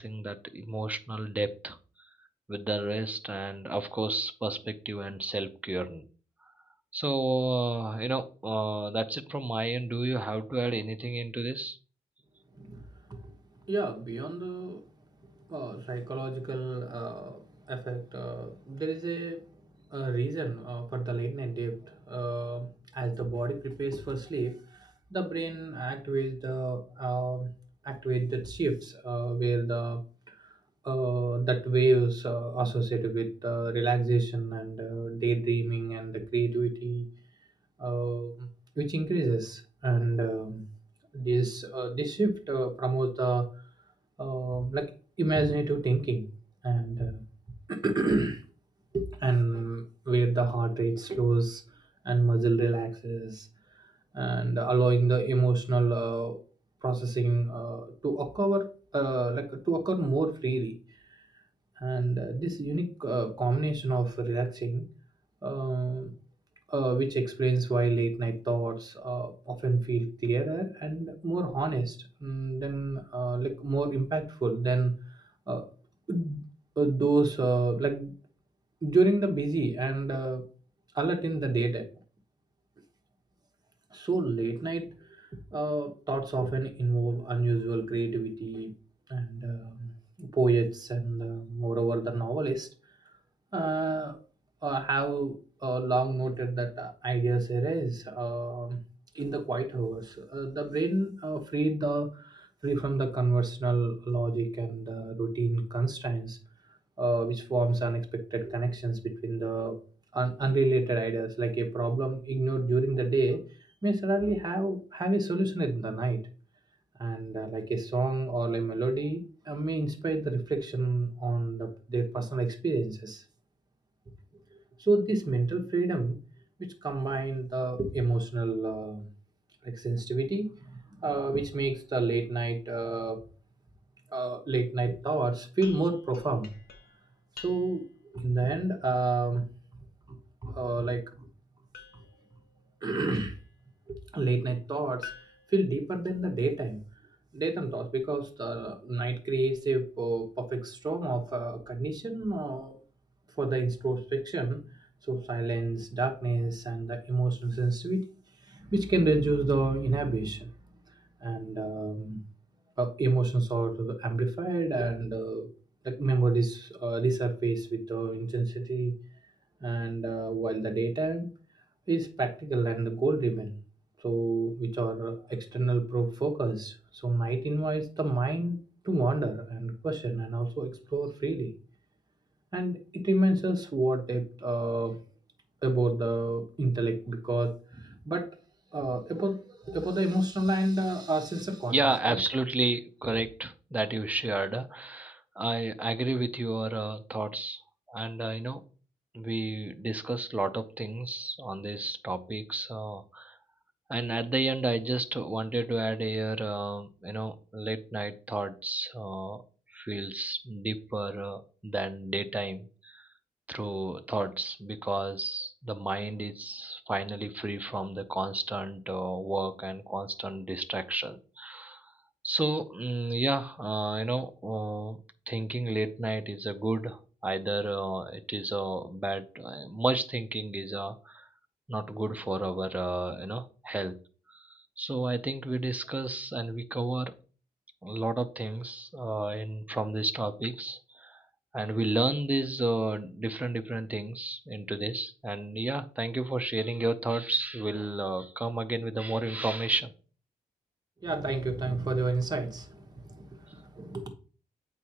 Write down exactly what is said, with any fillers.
think that emotional depth with the rest and of course perspective and self care. So uh, you know uh, that's it from my end. Do you have to add anything into this? Yeah, beyond the uh, psychological uh, effect, uh, there is a, a reason uh, for the late night dip. Uh, as the body prepares for sleep, the brain activates the uh, activate the shifts uh, where the uh, that waves uh, associated with uh, relaxation and uh, daydreaming and the creativity, uh, which increases. And um, this uh, this shift uh, promotes the uh, like imaginative thinking, and uh, and where the heart rate slows and muscle relaxes, and allowing the emotional uh, processing uh, to occur uh, like to occur more freely. And uh, this unique uh, combination of relaxing, um, uh, which explains why late night thoughts uh, often feel clearer and more honest, mm, than uh, like more impactful than uh, uh, those uh, like during the busy and uh, alert in the daytime. So late night uh, thoughts often involve unusual creativity, and um, poets and uh, moreover the novelist uh, uh, have uh, long noted that uh, ideas arise um in the quiet hours. Uh, the brain uh, freed the free from the conventional logic and uh, routine constraints, uh, which forms unexpected connections between the un- unrelated ideas. Like a problem ignored during the day may suddenly have have a solution in the night, and uh, like a song or a melody uh, may inspire the reflection on the, their personal experiences. So this mental freedom, which combine the emotional uh, like sensitivity, uh, which makes the late night uh, uh, late night thoughts feel more profound. So in the end, um, uh, like late night thoughts feel deeper than the daytime daytime thoughts, because the night creates a uh, perfect storm of uh, condition uh, for the introspection. So silence, darkness, and the emotional sensitivity, which can reduce the inhibition, and um, uh, emotions are amplified, and uh, the memories uh, resurface with the intensity, and uh, while the daytime is practical and goal driven, so which are uh, external pro focused. So night invites the mind to wander and question and also explore freely, and it reminds us what depth uh, about the intellect, because but uh, about about the emotional and uh, uh, sense of Yeah, context, right? absolutely correct that you shared. I agree with your uh, thoughts, and uh, you know we discussed lot of things on these topics. Uh, and at the end, I just wanted to add here, uh, you know, late night thoughts uh, feels deeper uh, than daytime through thoughts because the mind is finally free from the constant uh, work and constant distraction. So mm, yeah, uh, you know, uh, thinking late night is a good. Either uh, it is a bad. Uh, much thinking is a not good for our uh, you know health. So I think we discuss and we cover a lot of things uh, in from these topics, and we learn these uh, different different things into this. And yeah, thank you for sharing your thoughts. We'll uh, come again with the more information. Yeah, thank you, thank you for your insights.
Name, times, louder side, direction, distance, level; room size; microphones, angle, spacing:
voice 1, 0.0-1.8 2.5-6.1 6.9-11.8 191.7-197.6 197.9-198.6 199.1-203.4 203.9-209.4 209.7-213.1 213.5-221.9 222.2-225.0 225.3-231.3 231.7-234.0 234.3-237.1 237.8-241.2 241.5-249.9, right 2 dB, 10° right, 0.6 m, -32 dB
voice 2, 13.7-14.8 15.5-19.4 19.9-22.7 22.9-27.5 27.8-30.0 30.3-30.6 30.8-37.0 37.8-38.5 38.8-40.6 41.1-43.5 44.2-44.9 45.2-46.3 46.6-47.2 47.7-48.4 48.9-51.6 52.0-53.5 53.8-56.4 56.8-58.7 58.9-60.7 61.2-61.3 61.8-64.9 65.4-66.1 66.7-75.2 75.5-75.6 76.1-76.4 76.8-78.1 78.8-80.4 80.9-81.9 83.9-88.7 89.1-92.7 93.5-94.2 94.6-95.3 95.6-98.8 99.1-106.4 107.0-109.8 110.1-113.4 113.8-116.2 117.0-123.2 124.8-126.2 126.6-129.1 129.6-130.7 131.0-133.2 134.1-136.5 137.4-139.5 140.1-140.2 140.4-141.3 142.8-143.3 143.9-145.1 145.5-146.8 147.3-152.8 153.4-154.6 155.1-158.0 158.4-160.5 161.2-162.2 162.8-165.5 165.8-168.9 169.6-171.3 171.9-173.5 174.0-178.6 178.8-181.5 182.5-185.0 185.6-188.3 188.7-191.8 192.0-192.2 193.0-193.2 251.0-254.1, right 3 dB, 25° right, 1.1 m, -29 dB
sound 1, 135.6-138.0 141.7-143.6 145.0-146.5, left 6 dB, 85° left, 1.0 m, -49 dB
8.0 x 4.6 x 2.9 m
wide cardioid pair, 120°, 15 cm